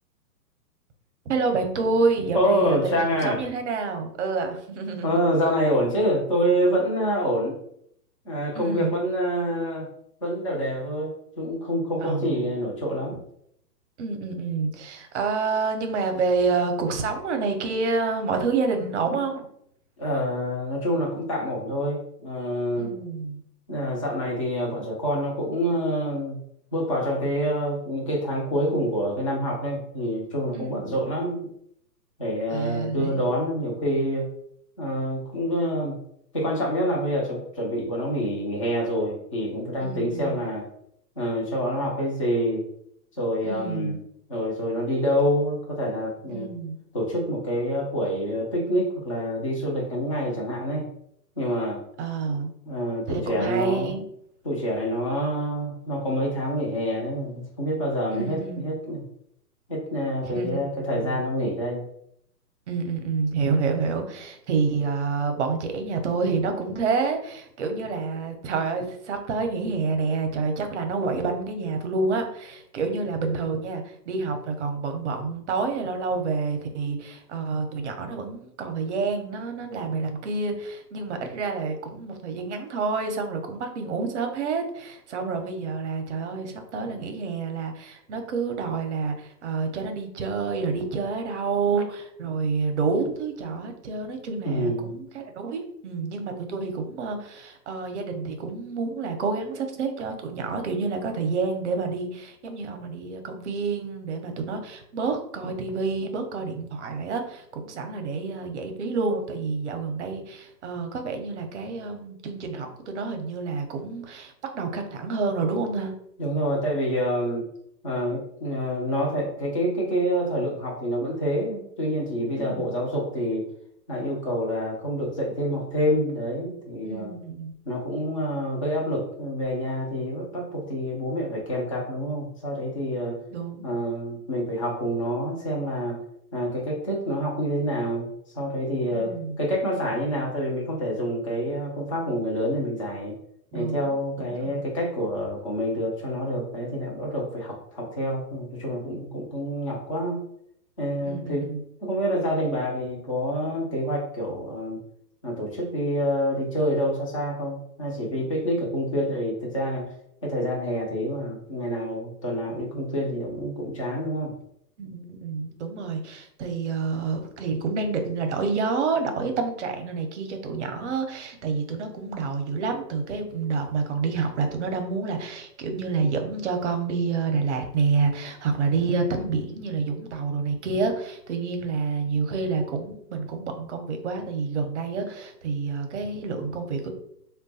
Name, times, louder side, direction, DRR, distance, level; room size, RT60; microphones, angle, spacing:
voice 1, 1.3-5.2 8.5-8.9 12.0-12.4 14.0-19.5 22.8-23.4 30.5-31.0 32.5-33.3 39.8-40.4 43.4-44.0 46.3-46.8 52.0-52.5 53.1-54.0 58.1-58.6 60.2-61.2 62.7-115.9 122.4-122.7 126.8-127.5 133.3-133.7 138.9-139.4 143.5-144.6 151.0-151.6 164.8-186.9, right 4 dB, 45° right, 5 dB, 0.7 m, -28 dB
voice 2, 2.3-3.4 5.0-7.5 8.2-9.9 10.2-13.2 20.0-22.9 23.7-26.4 26.7-31.5 32.2-34.3 34.8-36.0 36.3-40.7 41.2-42.6 43.2-44.0 44.3-46.5 46.9-50.9 51.4-51.8 52.7-54.0 54.4-59.1 59.7-61.8 94.4-95.0 116.2-117.4 117.8-123.4 123.9-127.2 127.7-133.2 133.6-136.0 136.3-138.1 138.3-143.1 143.5-150.2 150.8-151.5 151.8-154.8 155.2-159.9 160.2-164.3, equal, 20° left, -2 dB, 0.4 m, -27 dB
3.1 x 2.2 x 4.0 m, 0.71 s
hypercardioid pair, 145°, 50 cm